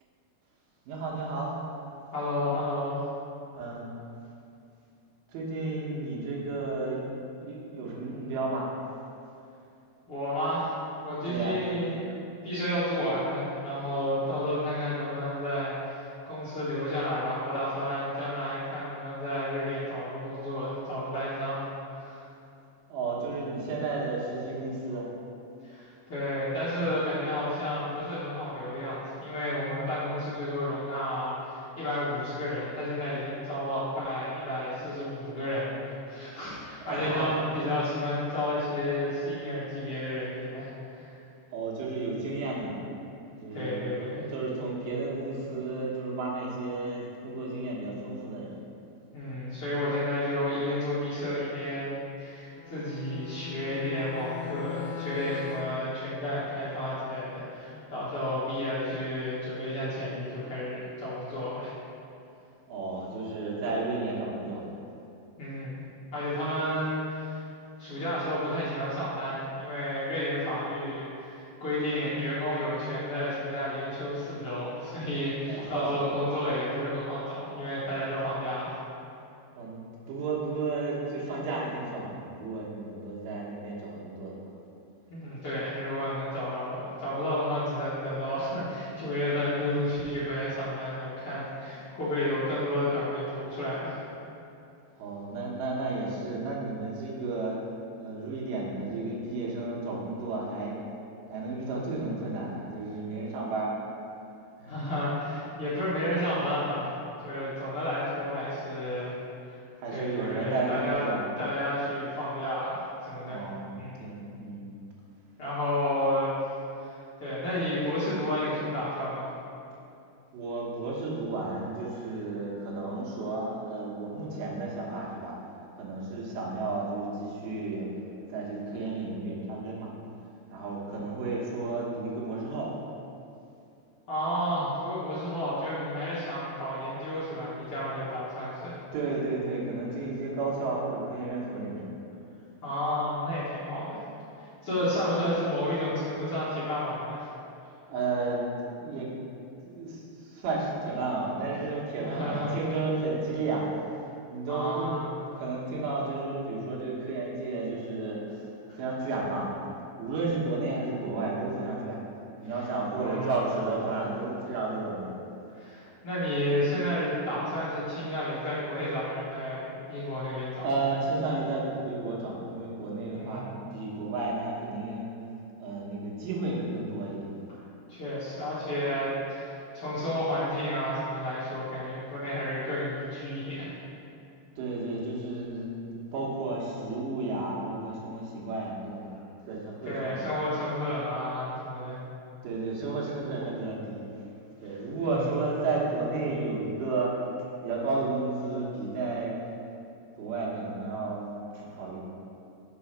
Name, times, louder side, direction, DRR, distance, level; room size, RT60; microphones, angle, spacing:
voice 1, 0.9-1.6 3.5-3.9 5.3-7.1 7.4-8.7 11.3-11.6 22.9-25.1 36.8-37.3 41.5-42.9 43.3-44.0 44.3-48.5 62.7-64.6 75.5-76.0 79.6-84.4 95.0-97.6 98.0-100.8 101.3-103.7 104.6-104.7 109.8-111.2 113.2-114.7 120.3-125.4 125.8-127.9 128.3-129.9 130.5-132.7 138.9-141.9 147.9-149.1 149.6-153.7 154.3-154.9 155.3-158.5 158.8-159.5 160.0-162.0 162.4-165.1 170.6-175.1 175.6-177.3 184.6-189.2 189.5-190.2 192.4-194.0 194.6-197.2 197.6-199.4 200.2-202.0, right 3 dB, 90° right, -4 dB, 3.5 m, -32 dB
voice 2, 2.1-3.0 10.1-10.8 11.0-12.1 12.4-21.6 21.9-22.3 25.6-41.1 43.5-44.3 49.1-61.7 65.4-65.8 66.1-67.5 67.8-78.8 85.1-94.0 104.7-106.9 107.2-109.2 109.9-111.0 111.4-113.4 113.8-114.0 115.4-116.3 116.8-119.3 134.1-138.8 142.6-144.0 144.4-147.3 152.0-152.5 154.5-155.1 163.0-163.3 165.5-170.7 173.1-173.5 177.9-183.8 189.8-192.0 194.6-194.7 195.1-195.3, left 1 dB, 60° left, -11 dB, 1.5 m, -31 dB
Bowed string instrument, 52.5-55.9, left 11 dB, 80° left, 2.5 m, -39 dB
7.0 x 4.9 x 5.7 m, 2.6 s
omnidirectional pair, 4.9 m